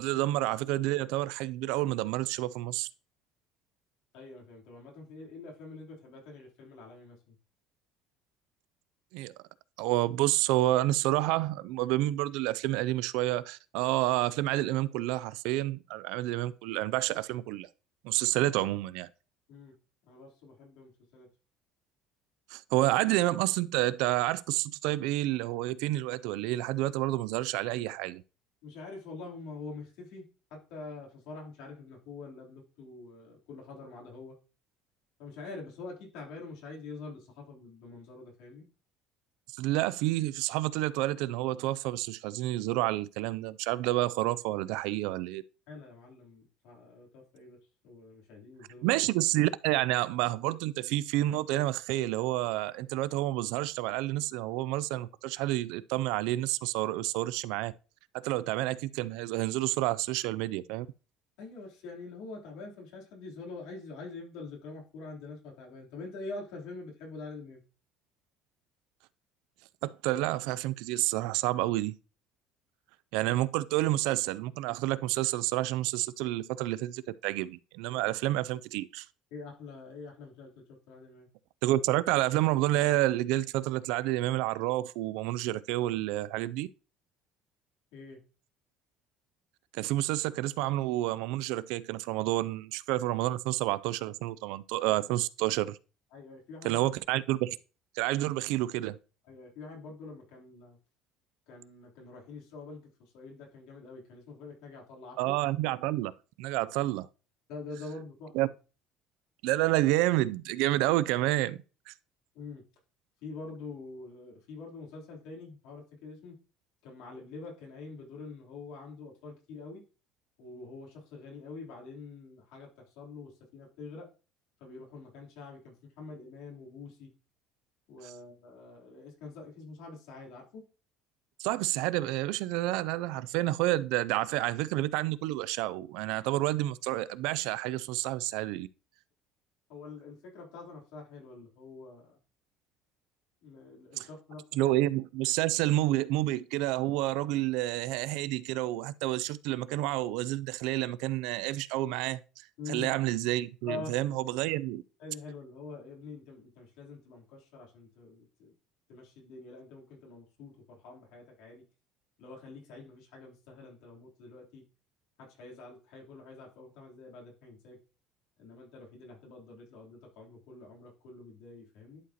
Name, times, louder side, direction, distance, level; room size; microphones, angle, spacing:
voice 1, 0.0-2.9 9.1-9.3 9.8-17.7 18.0-19.1 22.5-28.2 39.6-45.4 48.8-57.7 58.1-60.9 69.8-72.0 73.1-79.1 81.6-86.7 89.7-95.8 96.6-97.6 98.0-99.0 105.2-106.1 106.4-107.1 108.3-108.5 109.4-111.6 111.9-112.0 128.0-128.1 131.4-138.7 144.0-144.1 144.5-152.2 152.7-154.8, right 16 dB, 80° right, 0.4 m, -29 dB
voice 2, 4.1-7.3 19.5-19.7 20.0-21.3 28.6-30.2 30.5-34.3 35.2-38.6 45.7-47.6 47.8-49.1 61.4-67.6 77.9-78.0 79.3-81.3 87.9-88.2 96.1-96.9 99.2-100.8 101.5-105.3 107.5-108.3 112.3-112.6 113.2-116.4 116.8-119.8 120.4-124.1 124.6-127.1 127.9-130.6 139.7-142.2 143.4-144.8 152.6-152.9 153.6-154.0 155.0-158.5 158.9-161.6 162.2-164.6 165.2-167.8 168.4-172.0, left 3 dB, 80° left, 3.4 m, -46 dB
11.0 x 4.9 x 2.9 m
cardioid pair, 175°, 0 cm